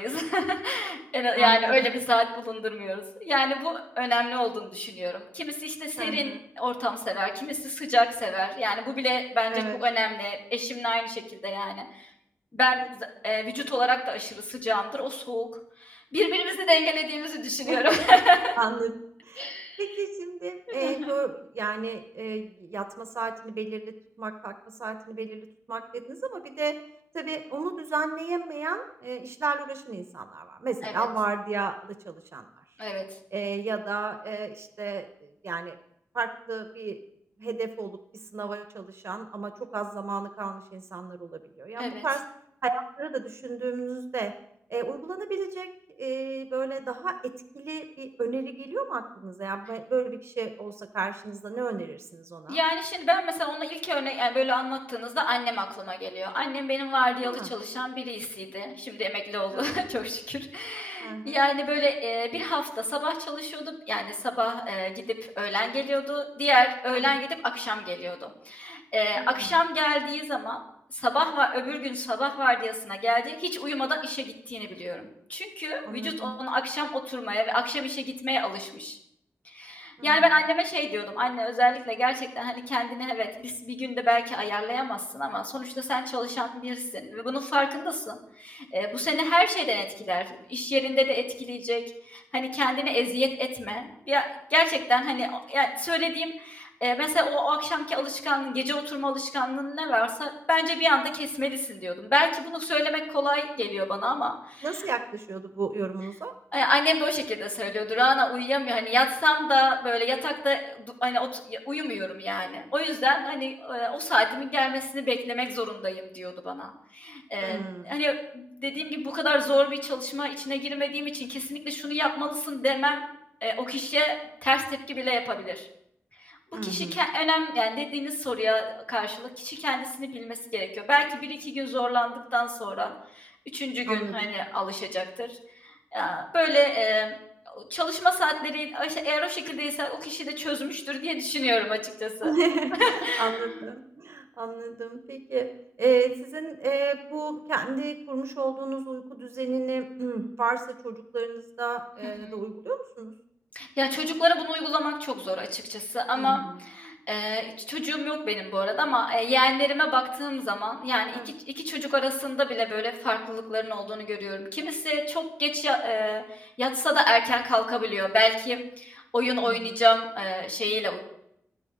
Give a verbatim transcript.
En a yani öyle bir Anladım. saat bulundurmuyoruz. Yani bu önemli olduğunu düşünüyorum. Kimisi, işte, Hı hı. serin ortam sever, kimisi sıcak sever. Yani bu bile bence çok Evet. önemli. Eşimle aynı şekilde yani. Ben z eee, vücut olarak da aşırı sıcağımdır, o soğuk. Birbirimizi dengelediğimizi düşünüyorum. Anladım. Peki şimdi, Hı eee, hı. bu yani, eee, yatma saatini belirli tutmak, kalkma saatini belirli tutmak dediniz ama bir de tabii onu düzenleyemeyen, eee, işlerle uğraşan insanlar var. Mesela Evet. vardiyalı çalışanlar, Evet. eee, ya da, eee, işte, yani farklı bir hedef olup bir sınava çalışan ama çok az zamanı kalmış insanlar olabiliyor. Yani bu tarz Evet. hayatları da düşündüğümüzde, eee, uygulanabilecek, eee, böyle daha etkili bir öneri geliyor mu aklınıza? Ya, bö böyle bir kişi olsa karşınızda ne önerirsiniz ona? Yani, şimdi ben mesela ona ilk örneği, yani, böyle anlattığınızda annem aklıma geliyor. Annem benim vardiyalı Ha. çalışan birisiydi. Şimdi emekli oldu Evet. çok şükür. Hı hı. Yani, böyle, eee, bir hafta sabah çalışıyordu, yani sabah, eee, gidip öğlen geliyordu. Diğer öğlen Evet. gidip akşam geliyordu. Eee, Hımm. akşam geldiği zaman sabah va öbür gün sabah vardiyasına geldiği hiç uyumadan işe gittiğini biliyorum. Çünkü vücut Anladım. onu akşam oturmaya ve akşam işe gitmeye alışmış. Yani, ben Hımm. anneme şey diyordum, "Anne, özellikle gerçekten, hani, kendini evet, bis bir günde belki ayarlayamazsın ama sonuçta sen çalışan birisin ve bunun farkındasın. Eee, bu seni her şeyden etkiler. İş yerinde de etkileyecek. Hani, kendine eziyet etme." Ya, gerçekten, hani, o ya, söylediğim, eee, mesela o o akşamki alışkanlığın, gece oturma alışkanlığın ne varsa bence bir anda kesmelisin diyordum. Belki bunu söylemek kolay geliyor bana ama Nasıl yaklaşıyordu bu yorumunuza? Eee, annem de o şekilde söylüyordu. "Rana uyuyamıyor. Hani, yatsam da böyle yatakta du hani, ot ya uyumuyorum yani. O yüzden, hani, eee, o saatimin gelmesini beklemek zorundayım." diyordu bana. Eee, Hımm. hani, dediğim gibi bu kadar zor bir çalışma içine girmediğim için kesinlikle "Şunu yapmalısın." demem, eee, o kişiye ters tepki bile yapabilir. Hı Bu kişi ke hı. önem yani dediğiniz soruya karşılık kişi kendisini bilmesi gerekiyor. Belki bir iki gün zorlandıktan sonra üçüncü gün, Anladım. hani, alışacaktır. Ya, böyle, eee, o çalışma saatleri a işte, eğer o şekildeyse o kişi de çözmüştür diye düşünüyorum açıkçası. Anladım, anladım. Peki, eee, sizin, eee, bu kendi kurmuş olduğunuz uyku düzenini varsa çocuklarınızda, Hı eee, da hı. uyguluyor musunuz? Ya, çocuklara bunu uygulamak çok zor açıkçası Hı ama, hı. eee, ç çocuğum yok benim bu arada ama, eee, yeğenlerime baktığım zaman, yani, iki Evet. iki çocuk arasında bile böyle farklılıkların olduğunu görüyorum. Kimisi çok geç ya eee, yatsa da erken kalkabiliyor. Belki oyun Hı hı. oynayacağım, eee, şeyiyle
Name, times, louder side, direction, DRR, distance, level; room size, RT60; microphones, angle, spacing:
voice 1, 0.0-12.1 12.5-15.5 15.8-18.5 19.4-19.8 20.7-21.1 30.8-31.1 32.8-33.0 41.8-42.0 52.5-64.9 65.4-70.6 70.9-79.0 79.5-104.9 106.5-123.0 123.4-125.7 126.2-126.4 126.6-135.4 135.6-137.2 137.5-142.3 142.8-143.4 152.0-152.4 153.5-171.0, left 1 dB, 30° left, 2 dB, 3.0 m, -27 dB
voice 2, 1.3-1.8 6.0-6.4 9.5-9.8 12.6-12.8 17.6-18.0 18.6-18.9 19.2-19.5 19.8-26.8 27.1-32.5 33.3-35.8 36.1-37.0 37.4-42.2 42.6-44.3 44.7-45.7 46.0-47.2 47.5-52.6 57.2-57.5 59.5-59.8 61.0-61.4 66.9-67.0 69.2-69.5 75.9-76.3 80.0-80.1 103.7-103.8 104.6-106.3 117.4-118.0 126.5-127.0 133.9-134.3 142.2-145.5 145.8-153.1 156.1-156.4 161.1-161.3 169.4-169.6, right 4 dB, 55° right, 9 dB, 1.3 m, -32 dB
25.5 x 10.5 x 3.9 m, 0.73 s
wide cardioid pair, 105°, 5 cm